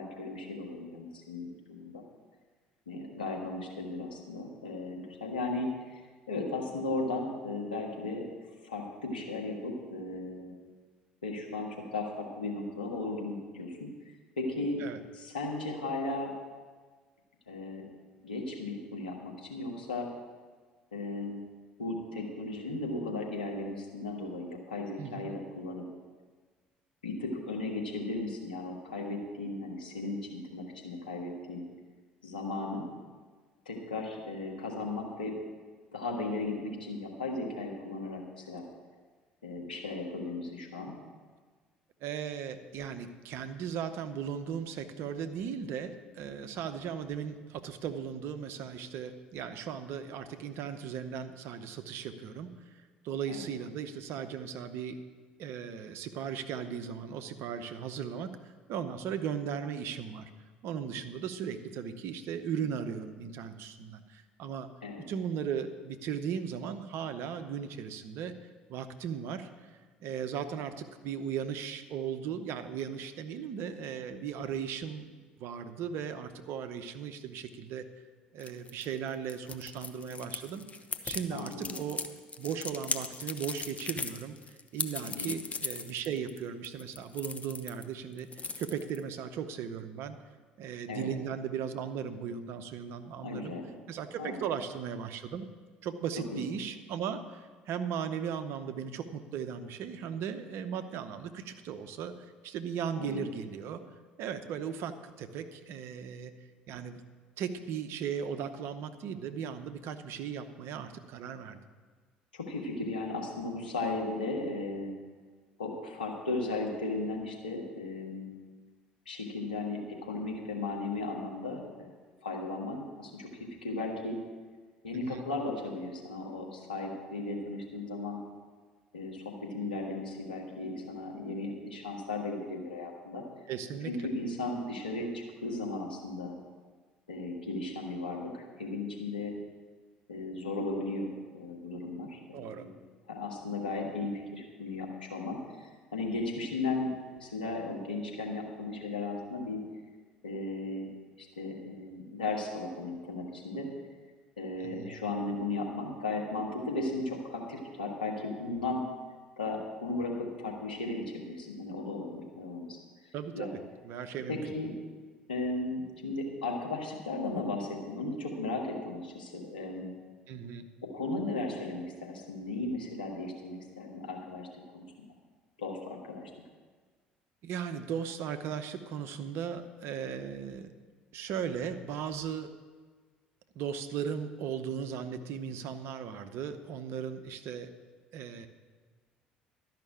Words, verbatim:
Öyle bir şey de olabilir senin durumunda. Eee, gayet anlaşılabilir aslında. Eee, güzel. Yani, evet, aslında oradan, eee, belki de farklı bir şeyler yapıp, eee, ve şu an çok daha farklı bir noktada olurdum diyorsun. Peki, Evet. sence hâlâ, eee, geç mi bunu yapmak için yoksa, eee, bu teknolojinin de bu kadar ilerlemesinden dolayı yapay Hı zekâyı hı. da kullanıp bir tık öne geçebilir misin? Yani o kaybettiğin, hani, senin için, tırnak içinde kaybettiğin zamanı tekrar, eee, kazanmak ve daha da ileri gitmek için yapay zekâyı kullanarak mesela, eee, bir şeyler yapabilir misin şu an? Eee, yani, kendi zaten bulunduğum sektörde değil de, eee, sadece ama demin atıfta bulunduğum mesela, işte, yani, şu anda artık internet üzerinden sadece satış yapıyorum. Evet, Dolayısıyla da, işte, sadece mesela bir, eee, sipariş geldiği zaman o siparişi hazırlamak ve ondan sonra gönderme işim var. Onun dışında da sürekli tabii ki, işte, ürün arıyorum internet üstünden. Ama evet, bütün bunları bitirdiğim zaman hâlâ gün içerisinde vaktim var. Eee, zaten artık bir uyanış oldu. Yani uyanış demeyelim de, eee, bir arayışım vardı ve artık o arayışımı, işte, bir şekilde, eee, bir şeylerle sonuçlandırmaya başladım. Şimdi artık o boş olan vaktimi boş geçirmiyorum. İllaki, eee, bir şey yapıyorum. İşte, mesela bulunduğum yerde şimdi köpekleri mesela çok seviyorum ben. Eee, evet. Dilinden de biraz anlarım, huyundan suyundan da A, anlarım. güzel. Mesela köpek Harika. dolaştırmaya başladım. Çok Çok basit bir iyi. iş ama hem manevi anlamda beni çok mutlu eden bir şey hem de, eee, maddi anlamda küçük de olsa, işte, bir yan gelir Anladım. geliyor. Evet, böyle ufak tefek, eee, yani tek bir şeye odaklanmak değil de bir anda birkaç bir şeyi yapmaya artık karar verdim. Çok iyi fikir. Yani, aslında bu sayede, eee, o farklı özelliklerinden, işte, emm, bir şekilde, hani, ekonomik ve manevi anlamda, eee, faydalanman aslında çok iyi fikir. Belki Hı yeni hı. kapılar da açabilir sana. O sahipleriyle tanıştığın zaman, eee, sohbetin ilerlemesi belki sana yeni şanslar da getirebilir hayatında. Kesinlikle. Çünkü insan dışarıya çıktığı zaman aslında, eee, gelişen bir varlık. Evin içinde, eee, zor olabiliyor, eee, bu durumlar. Doğru. Eee, yani, aslında gayet iyi fikir bunu yapmış olman. Hani, geçmişinden mesela gençken yaptığın şeyler aslında bir, eee, işte, eee, ders aldın tırnak içinde. Hı Eee, hı. şu an, hani, bunu yapman gayet mantıklı ve seni çok aktif tutar. Belki bundan da bunu bırakıp farklı bir şeye de geçebilirsin. Hani, o da olabilir, neden olmasın. Tabii, Güzel. tabii. Her şey mümkün. Peki, emm, şimdi arkadaşlıklardan da bahsettin. Onu da çok merak ettim açıkçası. Emm, Hı hı. okulda neler söylemek istersin? Neyi mesela değiştirmek isterdin arkadaşlık konusunda? Dost, arkadaşlık. Yani dost, arkadaşlık konusunda, eee, şöyle, bazı dostlarım olduğunu zannettiğim insanlar vardı. Onların, işte, eee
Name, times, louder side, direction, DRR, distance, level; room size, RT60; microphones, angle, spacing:
voice 1, 0.0-2.0 2.9-6.0 6.3-8.2 8.6-10.5 11.2-13.9 14.4-14.8 15.1-16.3 17.5-17.9 18.2-20.1 20.9-21.4 21.8-25.8 27.0-31.6 32.2-32.8 33.6-35.3 35.9-38.6 39.4-40.9 53.3-53.5 64.8-65.0 81.3-81.8 85.1-85.3 90.9-91.1 93.2-93.7 94.2-94.4 96.3-96.4 103.0-103.2 112.3-115.0 115.6-118.3 119.0-121.9 122.2-124.2 124.8-128.2 128.9-133.2 133.8-136.3 137.1-139.3 140.1-142.7 143.1-149.6 150.2-150.9 151.2-153.7 154.4-158.8 159.4-162.8 163.0-163.5 164.3-164.7 165.3-169.9 170.9-174.5 174.7-175.1 175.6-176.3, left 2 dB, 85° left, 0 dB, 1.6 m, -36 dB
voice 2, 25.0-25.4 42.0-55.0 55.4-60.3 60.6-64.7 65.1-68.3 68.7-75.0 75.4-77.9 78.3-80.6 81.0-82.1 82.4-84.4 84.7-90.2 90.6-93.5 93.9-95.5 95.8-102.1 102.4-103.8 104.2-106.3 106.7-107.0 107.4-111.6 124.9-125.2 133.5-133.9 142.3-142.7 154.6-154.9 163.1-164.4 170.3-170.7 177.4-180.7 181.1-182.5 183.5-187.7 188.1-188.5, right 7 dB, 60° right, 10 dB, 0.9 m, -37 dB
sound 1, 78.4-87.8 88.1-89.1, left 4 dB, 30° left, 0.9 m, -38 dB
12.5 x 5.9 x 8.8 m, 1.5 s
figure-of-eight pair, 55°, 5 cm